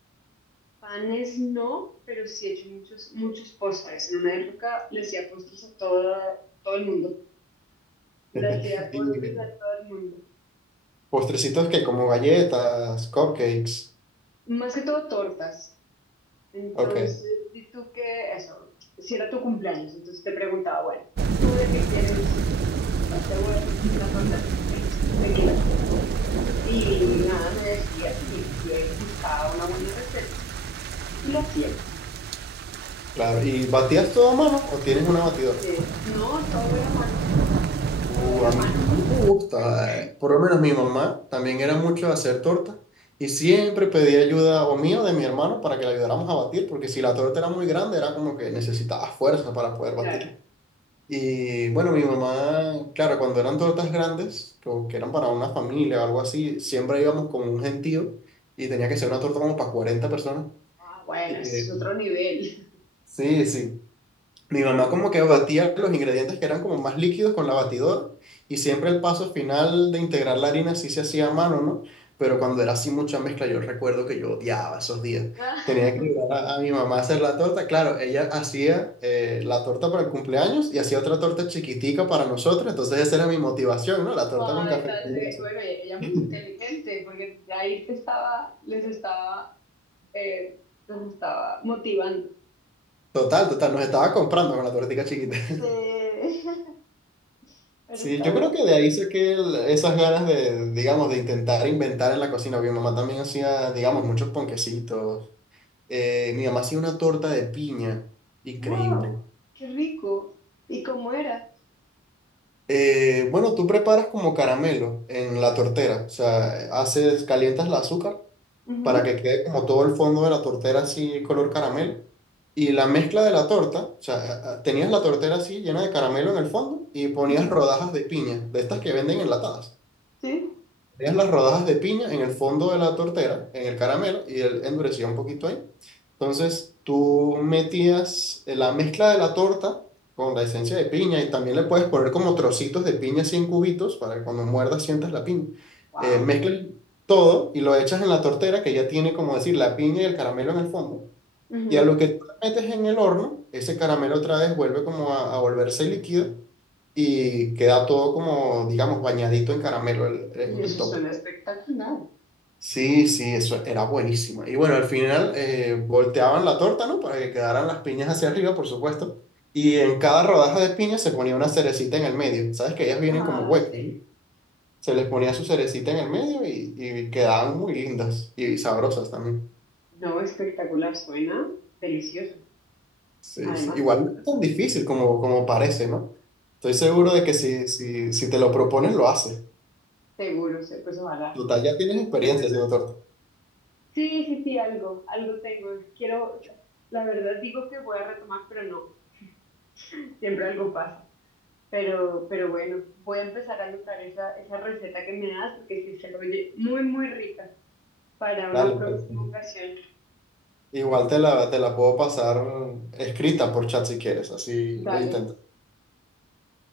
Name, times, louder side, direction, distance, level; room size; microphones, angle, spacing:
voice 1, 0.8-6.4 6.6-7.1 8.3-10.2 14.5-15.7 16.5-18.7 19.0-21.0 21.4-22.4 23.1-25.8 26.6-30.3 31.2-31.8 35.6-37.3 38.2-38.8 39.9-40.1 50.0-50.3 60.8-62.6 75.4-76.0 84.4-89.5 90.1-90.5 90.9-92.3 95.6-96.7 97.9-98.6 108.6-109.2 109.6-110.3 110.7-111.4 118.7-119.0 127.3-127.6 130.2-130.5 145.9-146.3 151.5-151.9 160.5-162.0 173.1-173.5 179.9-181.5 181.8-182.4 183.4-183.8 187.1-187.2 190.2-191.3 191.8-192.0 192.4-192.6 193.9-196.4 196.9-198.9 199.2-199.3 199.8-201.0 201.7-207.5 208.2-209.8 214.7-215.2, equal, 15° left, 2.5 m, -29 dB
voice 2, 8.9-9.4 11.1-13.8 16.7-17.1 33.2-35.6 38.1-42.8 43.2-50.2 51.1-58.2 58.6-60.5 61.4-61.6 63.2-63.8 64.5-68.1 68.5-75.3 75.7-85.3 86.0-86.3 93.1-95.6 98.0-105.2 105.9-108.0 108.4-109.1 112.7-118.2 118.8-122.0 122.6-129.7 131.0-135.6 136.2-139.8 140.2-145.5 146.0-146.7 147.1-151.0 151.7-152.1 152.4-156.3 157.0-160.9 162.6-169.1 169.5-173.9 174.8-179.4 183.2-186.0 186.6-189.4 191.3-192.9 208.5-209.2 210.7-215.3, equal, 5° right, 1.5 m, -22 dB
sound 1, 21.2-39.3, right 5 dB, 50° right, 0.3 m, -26 dB
8.8 x 5.0 x 4.5 m
head